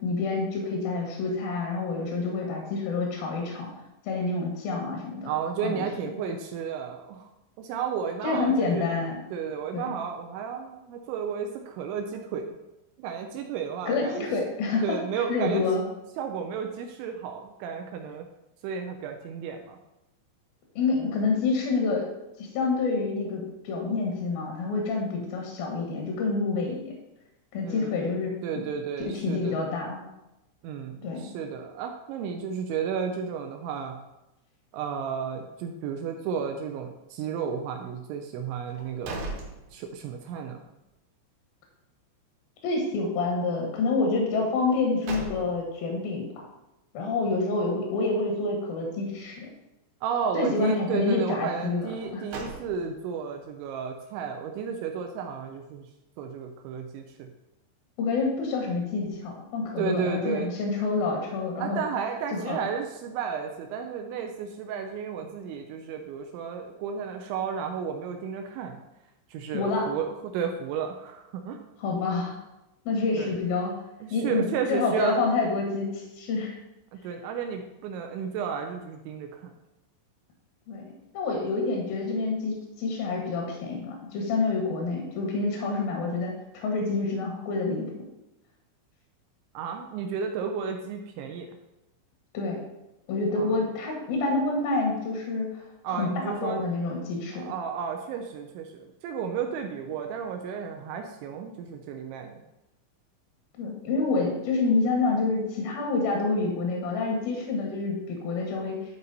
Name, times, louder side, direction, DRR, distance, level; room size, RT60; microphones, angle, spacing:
voice 1, 0.0-3.7 4.1-5.3 5.6-5.8 8.2-9.2 9.7-9.9 13.8-15.0 15.3-15.8 20.8-22.1 22.4-26.9 27.5-28.3 29.1-30.0 31.0-31.3 42.6-46.3 46.9-49.5 50.3-52.2 58.0-61.8 62.3-62.6 69.5-69.9 71.8-72.4 72.9-73.7 74.1-76.6 80.7-80.9 81.1-87.9 92.3-92.6 93.1-97.5 103.6-108.8, left 3 dB, 70° left, 1 dB, 2.3 m, -28 dB
voice 2, 5.3-7.3 7.6-8.9 9.3-12.5 13.0-14.3 14.8-15.6 16.2-18.3 18.6-19.8 27.6-29.6 30.6-34.0 34.7-39.3 39.7-40.6 50.0-55.8 56.2-57.3 59.8-60.5 61.6-68.8 69.3-71.6 73.2-73.3 74.0-75.2 77.0-79.5 89.5-91.5 93.4-93.6 95.8-96.6 97.3-102.4, right 6 dB, 85° right, 4 dB, 2.8 m, -33 dB
sound 1, 38.7-40.3 40.7-40.8 44.6-45.9 51.9-53.2, right 3 dB, 70° right, 2.8 m, -39 dB
12.0 x 4.1 x 4.0 m, 0.94 s
omnidirectional pair, 5.7 m